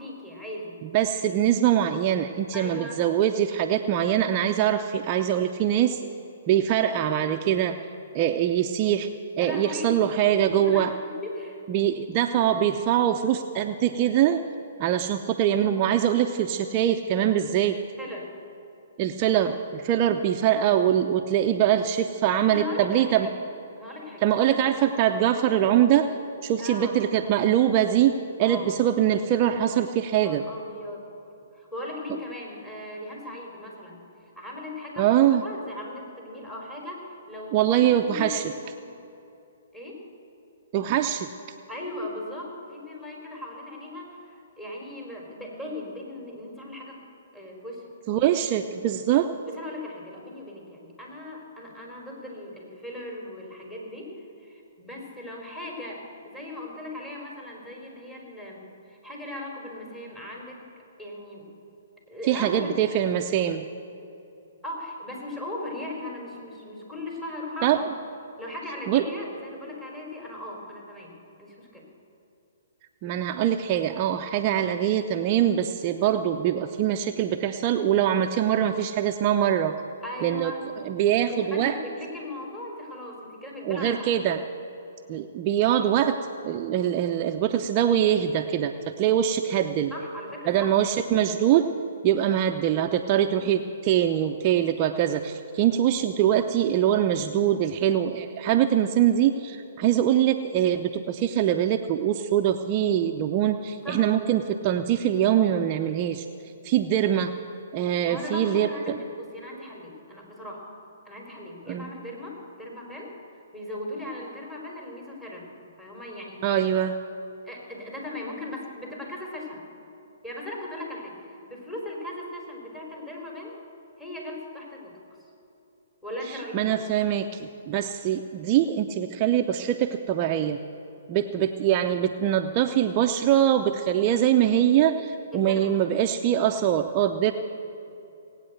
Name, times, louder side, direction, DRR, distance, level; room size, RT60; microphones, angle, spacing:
voice 1, 0.0-0.8 2.5-3.0 9.4-10.0 10.6-11.6 17.9-18.3 22.5-23.3 23.8-24.6 26.6-26.9 28.4-28.7 30.2-31.1 31.5-37.5 38.1-38.8 39.7-40.0 41.7-47.0 47.3-47.9 49.5-60.6 61.0-61.5 62.1-62.7 64.6-67.9 68.4-71.1 71.4-71.8 80.0-80.7 81.1-84.0 89.9-90.7 103.8-104.1 108.0-110.6 111.0-113.1 113.5-116.4 117.4-119.6 120.2-123.6 124.0-124.9 126.0-126.7 135.3-135.7, left 1 dB, 15° left, -2 dB, 3.8 m, -38 dB
voice 2, 0.8-6.0 6.5-7.8 8.1-9.1 9.4-10.9 11.7-14.4 14.8-17.8 19.0-23.3 24.2-26.1 26.4-30.4 35.0-35.4 37.5-38.5 40.7-41.3 48.1-49.3 62.3-63.7 67.6-67.8 68.9-69.0 73.0-79.7 80.2-80.5 80.8-81.8 83.6-84.4 85.1-89.9 90.5-91.7 92.0-106.3 106.6-107.3 107.7-109.0 111.7-111.9 116.4-116.9 126.5-130.6 131.1-137.3, right 10 dB, 35° right, 5 dB, 0.6 m, -23 dB
18.5 x 9.0 x 7.9 m, 2.9 s
hypercardioid pair, 140°, 0 cm